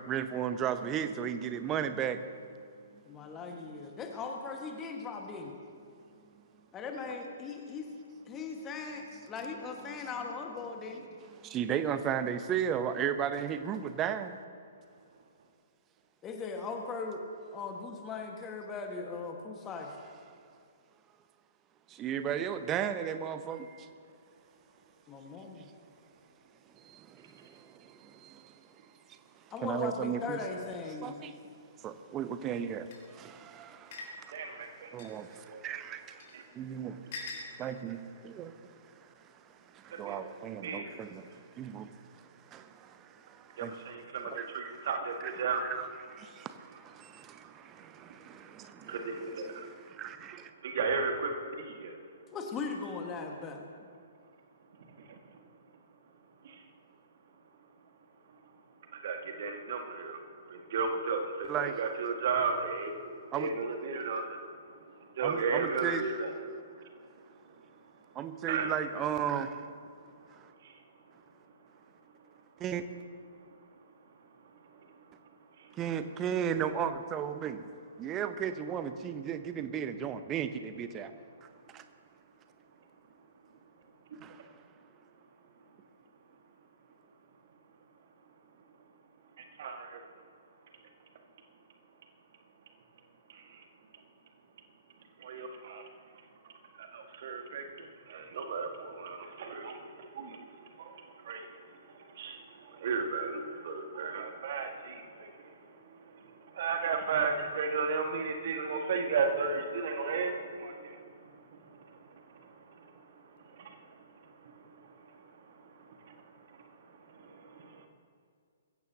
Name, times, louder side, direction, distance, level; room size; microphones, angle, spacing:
voice 1, 0.0-2.2 4.1-4.2 7.1-7.2 9.1-9.2 9.5-10.3 11.4-14.4 20.0-20.1 21.9-23.9 26.8-28.5 29.6-30.5 31.0-31.3 31.8-36.3 36.5-37.0 37.6-38.7 39.7-41.9 42.5-43.9 44.2-50.5 61.4-61.9 63.3-63.6 64.2-64.3 65.2-66.2 68.1-69.5 70.4-70.5 72.6-72.8 75.8-77.6 78.0-81.1 81.7-81.8 84.2-84.4, right 8 dB, 20° right, 0.8 m, -36 dB
voice 2, 3.1-5.6 6.7-7.9 8.2-11.2 16.2-17.2 17.5-19.9 25.1-25.7 29.5-31.1 52.3-53.9, left 4 dB, 20° left, 1.7 m, -39 dB
sound 1, 32.9-33.0 33.9-34.1 35.0-35.1 36.2-36.3 37.1-37.5, left 3 dB, 40° left, 3.2 m, -41 dB
voice 3, 34.3-34.9 35.5-35.6 36.3-36.4 40.1-40.4 40.6-40.9 43.6-45.6 48.8-49.7 50.6-52.1 55.1-55.2 56.4-56.6 58.9-60.2 60.5-62.9 63.3-64.4 65.0-66.3 68.5-68.8 70.6-70.7 75.6-75.7 89.6-90.0 93.3-93.6 95.2-95.9 96.8-105.8 106.1-111.7 112.0-112.9 113.5-113.8 114.4-114.8 115.2-115.3 115.8-116.1 117.1-117.9, right 5 dB, 45° right, 1.8 m, -35 dB
22.5 x 15.5 x 2.9 m
figure-of-eight pair, 120°, 0 cm